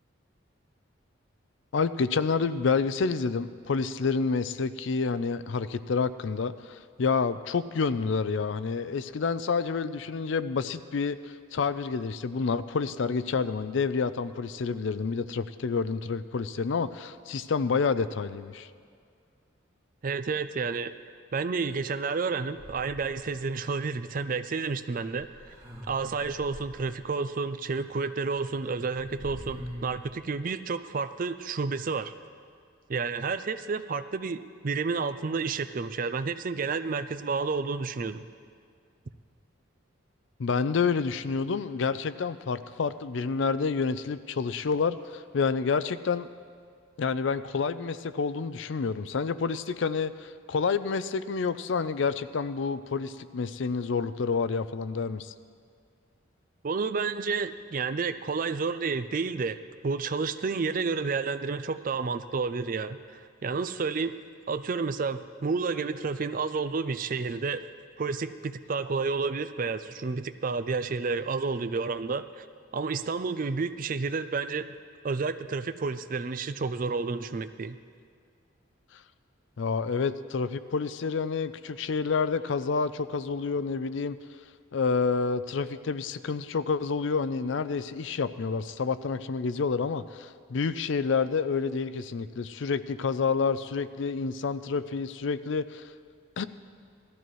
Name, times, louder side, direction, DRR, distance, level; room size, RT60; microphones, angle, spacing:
voice 1, 1.7-18.7 40.4-46.3 47.0-55.3 78.9-79.0 79.6-84.2 84.7-95.9 96.4-96.5, left 5 dB, 65° left, 13 dB, 0.4 m, -29 dB
voice 2, 20.0-20.9 21.3-25.3 25.9-32.1 32.9-38.3 56.6-59.6 59.8-64.2 64.5-67.6 68.0-72.5 72.7-74.7 75.0-77.8, right 4 dB, 45° right, 11 dB, 0.4 m, -30 dB
sound 1, 22.5-23.6 25.1-26.9 27.7-28.0 28.4-28.5 28.8-30.0, equal, 25° right, 1.9 m, -44 dB
18.5 x 13.5 x 3.1 m, 2.1 s
head